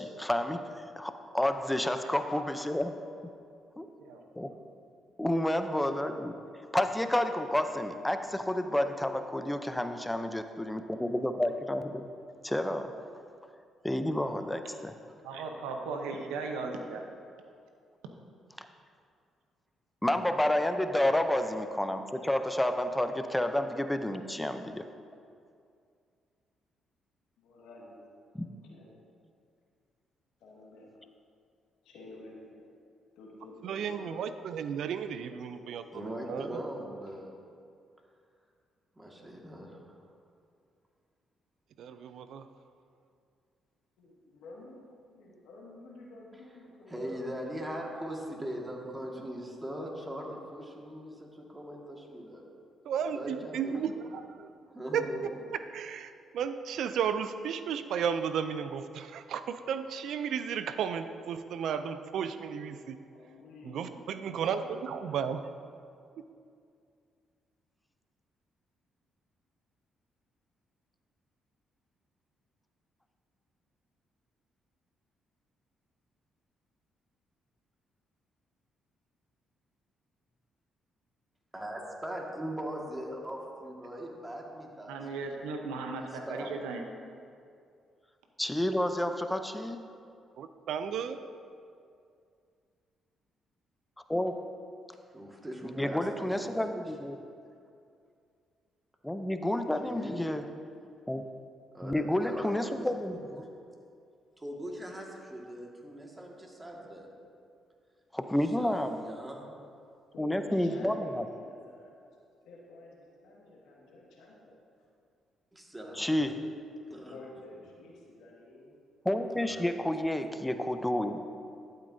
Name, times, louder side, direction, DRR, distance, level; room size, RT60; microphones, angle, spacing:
voice 1, 0.0-2.9 3.8-3.9 4.4-4.5 5.2-6.3 6.7-12.0 12.4-12.9 13.8-14.9 18.6-18.7 20.0-24.9 28.3-28.5 88.4-89.8 94.1-94.3 95.6-97.2 99.0-100.4 101.1-101.2 101.8-103.2 108.1-109.0 110.2-111.3 115.9-116.3 119.0-121.2, left 1 dB, 10° left, 8 dB, 0.6 m, -30 dB
voice 2, 15.2-17.0 84.9-86.8, right 4 dB, 90° right, 3 dB, 0.8 m, -37 dB
voice 3, 27.4-28.1 28.7-28.9 30.4-30.9 31.8-32.7 33.2-34.2 35.2-35.7 44.0-47.9 52.9-54.0 62.5-62.7 63.1-65.5 110.1-112.0 112.4-114.6 116.4-116.5 117.1-118.8, left 2 dB, 80° left, -3 dB, 1.8 m, -51 dB
voice 4, 33.6-36.6 41.8-42.5 52.9-54.5 54.9-55.0 55.7-63.0 63.6-65.4 90.4-91.2, right 7 dB, 70° right, 10 dB, 0.4 m, -34 dB
voice 5, 35.9-37.3 39.0-40.0 46.9-52.4 53.1-54.1 54.7-55.4 81.5-84.9 85.7-86.5 95.1-96.8 97.1-97.2 99.8-100.3 101.7-102.9 103.3-103.5 104.4-107.1 108.3-109.5 115.5-116.1 116.9-117.2 119.4-119.7, equal, 15° right, -1 dB, 1.8 m, -40 dB
12.0 x 8.1 x 2.7 m, 2.4 s
supercardioid pair, 60°, 0 cm